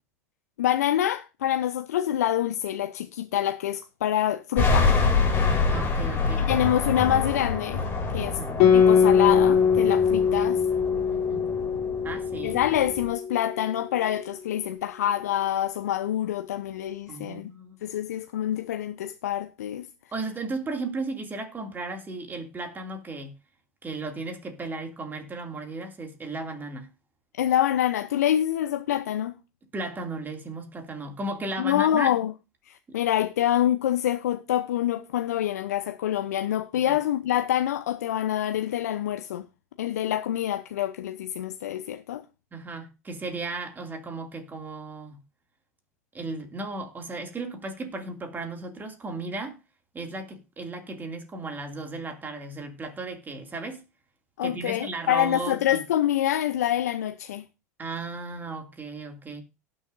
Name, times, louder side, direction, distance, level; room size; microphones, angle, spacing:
voice 1, 0.6-4.9 6.4-7.8 8.1-8.4 8.7-10.7 12.4-17.5 17.8-19.9 27.4-29.4 31.6-32.3 32.7-39.5 39.8-42.2 54.4-57.4, left 11 dB, 80° left, 0.6 m, -26 dB
sound 1, 4.6-13.1, left 4 dB, 25° left, 5.3 m, -27 dB
voice 2, 5.7-6.5 8.2-8.5 11.1-11.5 12.0-12.6 17.1-17.8 20.1-23.4 23.8-26.9 29.7-32.1 36.9-37.0 42.5-45.2 46.1-49.6 49.9-53.8 54.4-55.8 57.8-59.4, right 3 dB, 20° right, 2.5 m, -35 dB
Guitar, 8.6-13.5, left 7 dB, 60° left, 2.9 m, -21 dB
18.0 x 6.4 x 2.6 m
hypercardioid pair, 90°, 9 cm